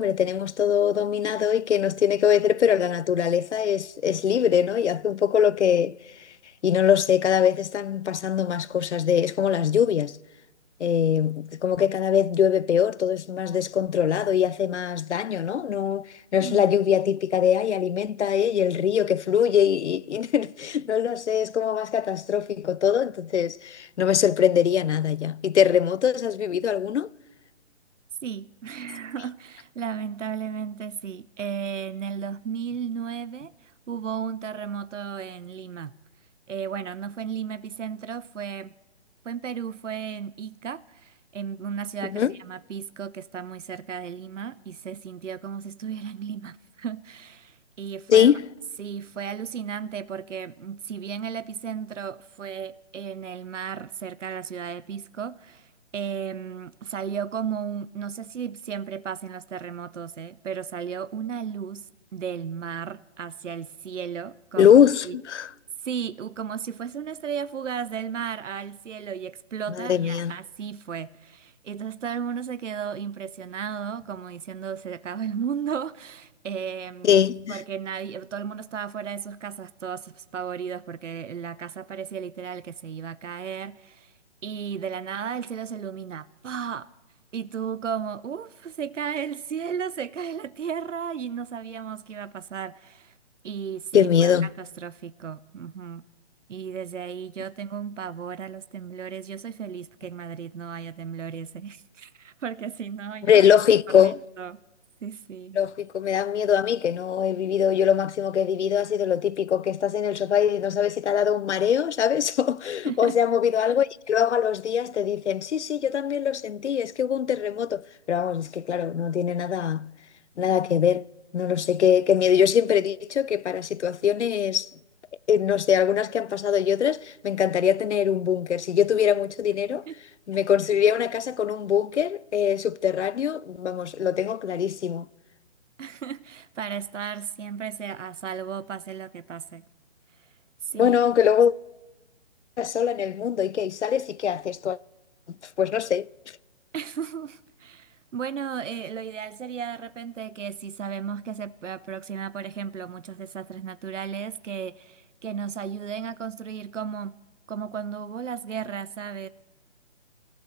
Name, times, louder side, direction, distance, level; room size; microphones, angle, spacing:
voice 1, 0.0-6.0 6.6-10.2 10.8-27.1 42.0-42.3 48.1-48.5 64.6-65.5 69.8-70.3 77.0-77.6 93.9-94.5 103.3-104.2 105.5-119.9 120.4-121.0 121.3-124.7 125.3-129.9 130.3-135.1 140.7-141.5 142.6-144.8 145.6-146.1, left 8 dB, 75° left, 0.5 m, -22 dB
voice 2, 28.2-35.9 36.5-38.7 39.2-48.3 48.8-64.8 65.0-65.1 65.8-77.2 77.5-84.1 84.4-86.9 87.3-93.1 93.4-96.1 96.5-103.4 104.0-104.1 104.4-104.6 105.0-105.6 112.9-113.1 129.9-130.0 135.8-139.6 140.2-140.3 140.6-141.0 146.7-157.1 157.5-159.3, right 7 dB, 90° right, 0.6 m, -34 dB
28.5 x 14.5 x 3.1 m
figure-of-eight pair, 150°, 36 cm